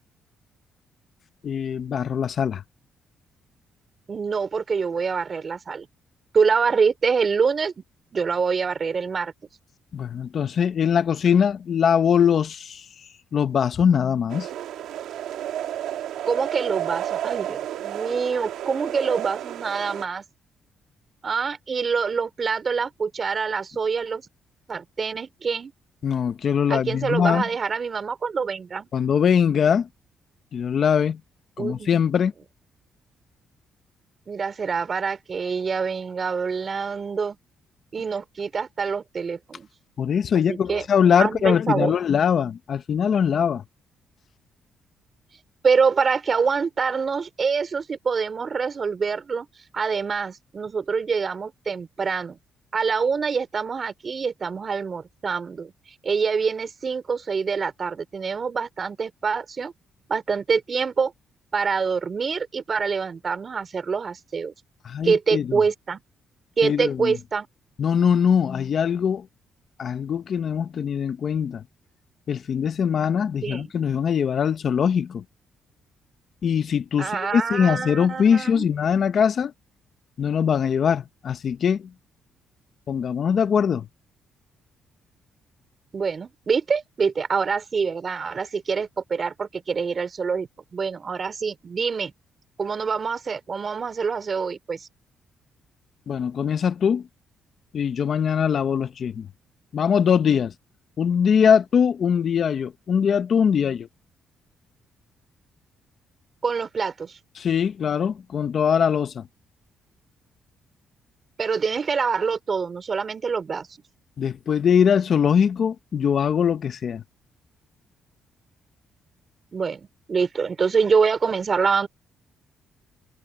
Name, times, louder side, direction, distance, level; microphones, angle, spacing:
voice 1, 1.4-2.6 9.9-12.8 13.3-14.5 26.0-27.4 28.9-29.9 30.5-31.2 31.6-32.3 40.0-43.6 64.8-65.6 66.6-67.1 67.8-69.3 69.8-71.6 72.3-75.2 76.4-79.5 80.2-81.8 82.9-83.9 96.1-97.0 97.7-99.3 99.7-100.5 101.0-103.9 107.4-109.2 114.2-117.0, left 7 dB, 55° left, 1.0 m, -22 dB
voice 2, 4.1-5.9 6.3-7.7 8.1-9.3 16.3-20.2 21.2-24.3 24.7-25.7 26.7-28.9 31.6-31.9 34.3-37.4 37.9-39.7 40.3-40.8 41.2-41.9 45.6-49.5 49.7-52.4 52.7-55.7 56.0-59.7 60.1-61.1 61.5-64.5 65.0-66.0 66.6-67.5 73.4-73.7 77.0-78.7 85.9-92.1 92.6-94.9 106.4-107.2 111.4-113.7 119.5-121.9, right 5 dB, 40° right, 4.4 m, -25 dB
sound 1, 14.3-20.1, right 11 dB, 85° right, 1.6 m, -31 dB
cardioid pair, 90°, 0 cm